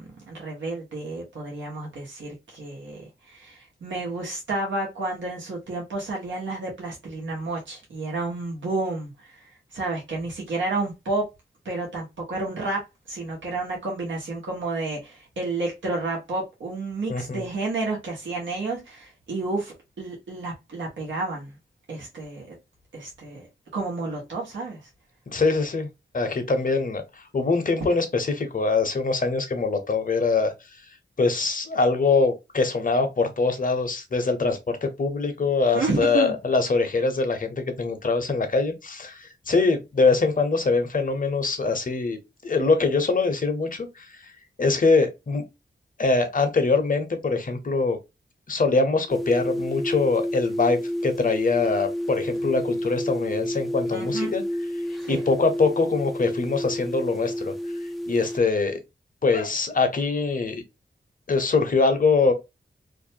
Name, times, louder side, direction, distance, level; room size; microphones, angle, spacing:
voice 1, 0.0-11.3 11.6-21.6 21.9-22.5 22.9-23.5 23.7-24.9 35.7-36.3 53.9-54.3 55.0-55.2, right 2 dB, 90° right, 1.0 m, -31 dB
voice 2, 17.1-17.4 25.3-25.9 26.1-30.5 31.2-44.3 44.6-45.4 46.0-48.0 48.5-54.4 55.1-57.5 58.1-58.8 59.2-60.6 61.3-62.3, left 4 dB, 45° left, 0.8 m, -23 dB
sound 1, 49.1-58.4, equal, ahead, 0.4 m, -30 dB
2.6 x 2.2 x 2.7 m
cardioid pair, 50°, 19 cm